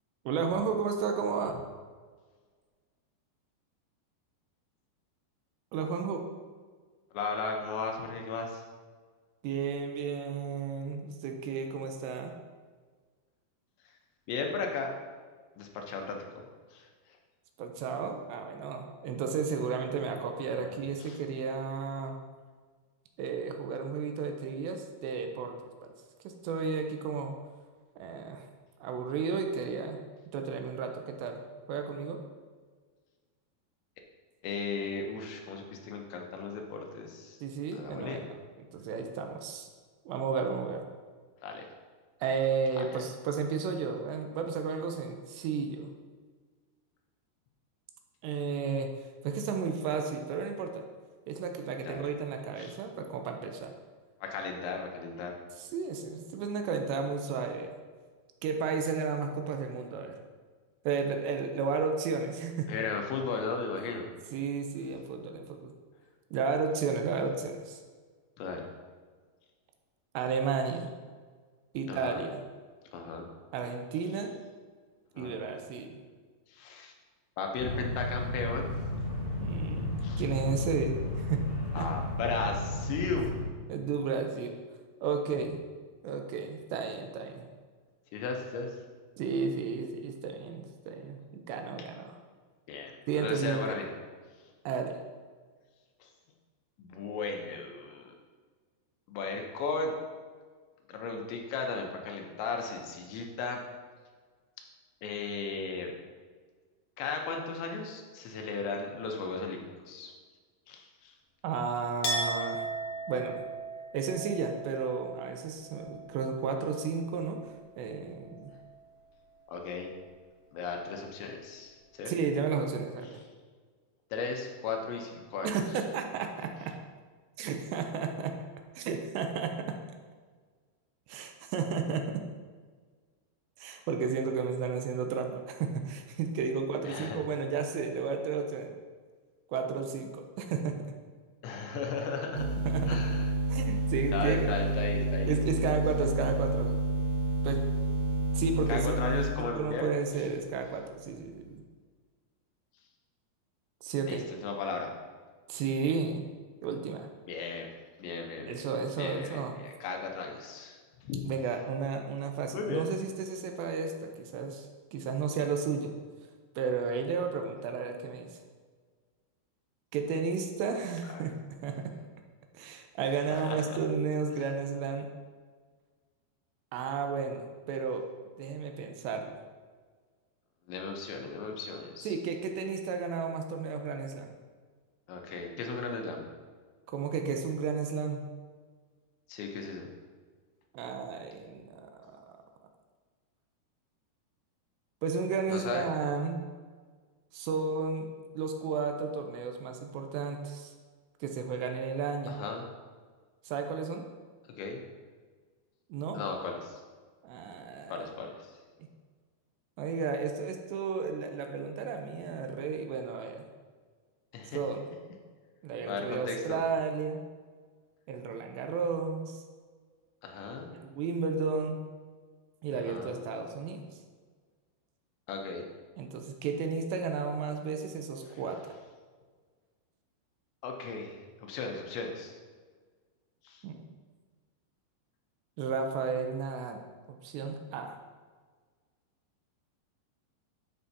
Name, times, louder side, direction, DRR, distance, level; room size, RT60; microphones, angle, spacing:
voice 1, 0.3-1.6 5.7-6.3 9.4-12.3 17.6-22.2 23.2-25.6 25.8-25.9 26.2-27.4 28.0-28.5 28.8-30.0 30.3-31.4 31.7-32.2 37.4-38.3 38.6-39.7 40.1-40.9 42.2-45.9 48.2-48.9 49.2-50.9 51.3-53.7 55.7-57.7 58.4-60.2 60.9-62.7 64.3-65.7 66.3-67.8 70.1-70.9 71.7-72.4 73.5-74.3 75.2-76.0 79.4-81.4 81.8-81.9 83.7-84.5 85.0-85.6 86.0-87.5 89.2-92.2 93.1-93.7 94.7-95.0 111.4-112.6 113.1-113.4 113.9-118.5 122.1-123.2 125.4-126.7 127.4-128.3 128.8-129.8 131.1-132.2 133.6-138.8 139.5-140.9 142.7-143.0 143.5-144.5 145.3-146.8 147.4-147.6 148.3-149.0 149.4-151.6 153.8-154.2 155.5-156.2 156.6-157.1 158.5-159.6 161.3-165.9 166.6-168.3 169.9-171.3 171.6-171.9 172.5-175.1 176.7-178.1 178.4-179.4 182.1-184.3 186.9-188.2 190.7-192.3 195.0-196.4 197.3-198.1 198.4-200.7 201.2-202.3 203.5-204.1 205.9-206.2 207.2-208.1 209.8-213.4 214.5-214.8 215.6-217.2 218.1-219.4 220.7-221.8 222.6-223.8 226.0-228.6 233.6-233.8 235.6-238.0, right 5 dB, 85° right, 5 dB, 2.9 m, -33 dB
voice 2, 7.1-8.6 14.3-14.9 15.6-16.4 16.7-16.9 20.6-20.7 21.0-21.2 34.4-37.4 37.7-38.2 41.4-41.7 42.8-42.9 51.8-52.1 52.6-52.8 54.2-55.4 62.7-64.1 68.4-68.6 71.8-72.2 72.9-73.3 75.2-75.3 76.5-76.9 77.4-78.7 80.0-80.2 81.7-83.3 88.1-88.8 92.7-93.9 96.0-96.1 96.8-98.1 99.1-99.9 100.9-103.6 105.0-105.9 107.0-109.6 109.9-110.1 110.7-111.1 119.5-119.9 120.5-122.1 124.1-125.5 136.9-137.2 141.4-142.6 142.9-143.3 144.1-145.4 148.7-149.9 154.0-154.9 157.3-157.7 158.0-158.6 159.0-161.2 162.5-162.9 171.1-171.2 173.3-173.8 180.7-182.2 185.1-186.2 189.3-189.9 195.5-195.9 202.3-202.7 204.6-204.8 206.1-206.8 207.9-208.6 214.3-214.6 215.9-216.6 220.2-220.7 222.8-223.2 225.3-225.6 230.6-232.4 233.4-233.6, left 4 dB, 85° left, 2 dB, 3.2 m, -36 dB
sound 1, 77.6-83.4, left 2 dB, 20° left, 2.0 m, -33 dB
Chink clink, 112.0-117.6 117.8-118.7, right 2 dB, 70° left, 2.7 m, -38 dB
sound 2, 142.3-149.4, right 1 dB, 60° right, 1.6 m, -29 dB
12.5 x 5.7 x 2.8 m, 1.5 s
omnidirectional pair, 5.0 m